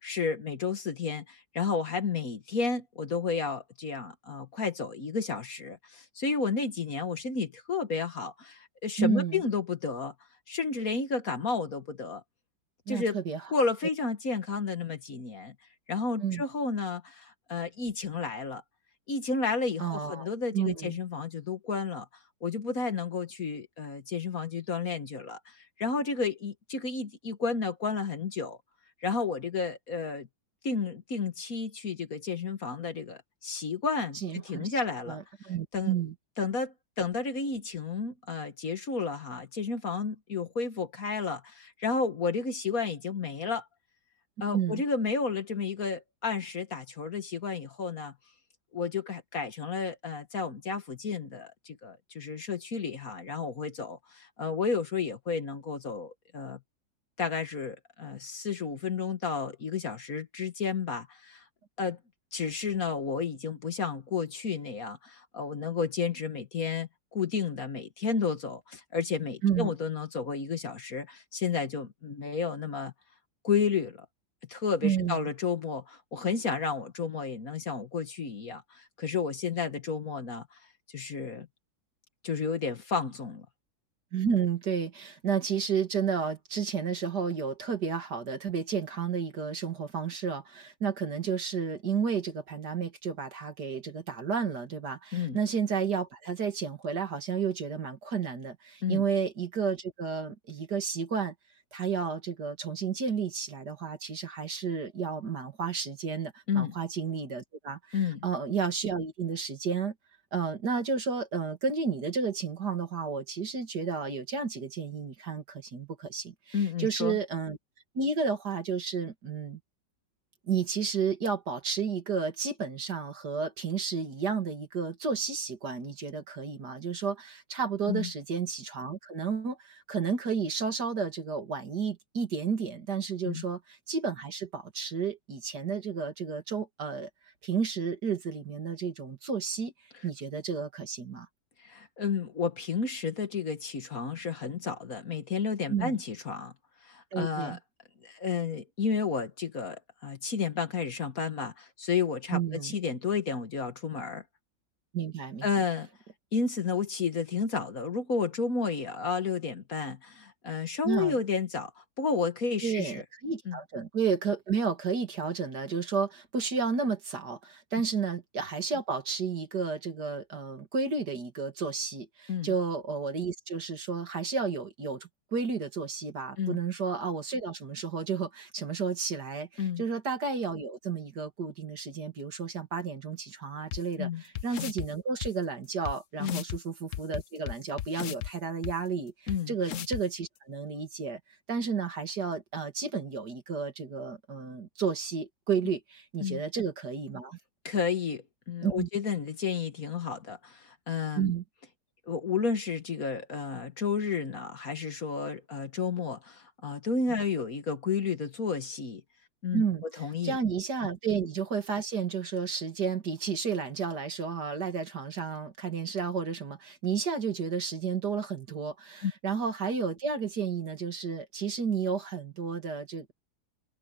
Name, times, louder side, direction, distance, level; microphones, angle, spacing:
voice 1, 0.0-10.1 10.5-12.2 12.9-13.2 13.5-15.6 15.9-18.6 19.1-22.1 22.4-28.6 29.0-30.3 30.6-35.2 35.7-35.9 36.4-43.7 44.4-48.1 48.7-56.6 57.2-61.4 61.8-62.0 62.3-72.9 73.4-74.0 74.5-80.6 80.9-81.5 82.2-83.5 95.1-95.4 98.8-99.0 106.5-106.7 107.9-108.2 116.5-117.2 127.9-128.1 133.2-133.4 141.6-146.5 146.8-147.6 148.0-154.2 155.4-155.9 156.3-163.0 163.5-163.6 172.3-172.5 176.4-176.6 179.6-179.8 184.0-184.2 186.2-186.4 189.3-189.5 196.2-196.4 197.7-201.3 202.1-209.0 209.4-209.6 210.0-210.4 219.0-219.1, left 5 dB, 50° left, 1.8 m, -32 dB
voice 2, 9.0-9.4 12.9-13.4 16.2-16.4 19.8-20.3 20.5-21.0 34.2-34.7 35.1-36.1 44.5-44.8 69.4-69.7 74.8-75.3 84.1-101.3 101.7-109.9 110.3-117.6 117.9-119.6 120.5-133.6 133.9-137.1 137.4-139.7 140.0-141.3 145.7-146.0 147.1-147.6 152.3-152.7 154.9-155.6 160.8-161.2 162.6-191.2 191.5-197.4 198.6-198.9 201.2-201.4 209.5-223.1, right 6 dB, 60° right, 2.7 m, -32 dB
sound 1, 183.7-183.8 184.3-184.9 185.2-185.3 185.8-185.9 186.2-186.6 186.9-188.3 188.6-188.7 189.3-189.4 189.6-190.0, left 11 dB, 65° left, 0.8 m, -34 dB
omnidirectional pair, 2.1 m